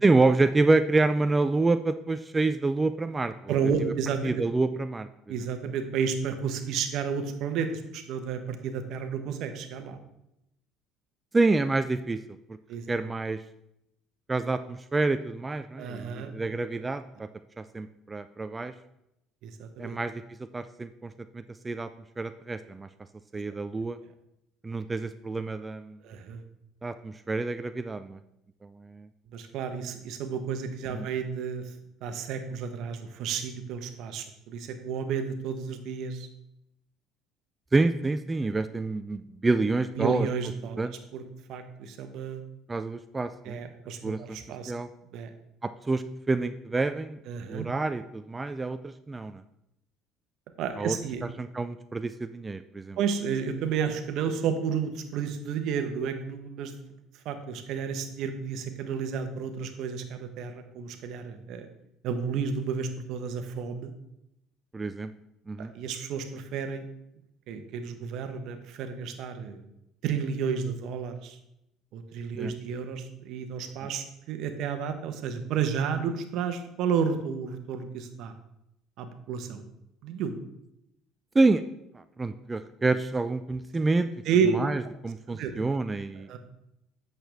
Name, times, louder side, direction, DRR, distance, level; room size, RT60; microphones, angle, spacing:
voice 1, 0.0-3.5 4.2-5.1 11.3-12.2 12.9-13.4 14.3-17.3 17.6-18.7 19.8-20.2 20.5-21.9 22.2-22.9 23.3-24.0 24.6-26.0 26.8-28.2 28.6-29.1 30.9-31.1 37.7-40.3 40.8-40.9 42.7-43.6 44.0-44.4 44.7-44.9 45.6-47.2 47.5-49.4 50.8-51.0 51.4-53.0 64.7-65.1 65.5-65.7 72.4-72.5 81.3-81.6 81.9-84.1 84.5-86.3, right 3 dB, 20° right, 10 dB, 0.4 m, -27 dB
voice 2, 3.5-4.4 5.3-10.0 12.7-12.9 15.8-16.3 19.4-20.0 26.0-26.4 29.3-31.7 32.0-36.3 40.0-41.2 41.5-42.4 43.4-44.7 45.1-45.3 47.3-47.7 50.6-51.2 53.0-56.7 57.2-61.7 62.0-63.9 65.6-66.8 67.5-69.6 70.0-71.4 71.9-78.3 79.0-79.6 80.0-80.3 84.2-84.5 85.3-85.5 86.2-86.4, right 6 dB, 65° right, 8 dB, 1.0 m, -31 dB
8.6 x 6.6 x 3.4 m, 0.83 s
supercardioid pair, 80°, 0 cm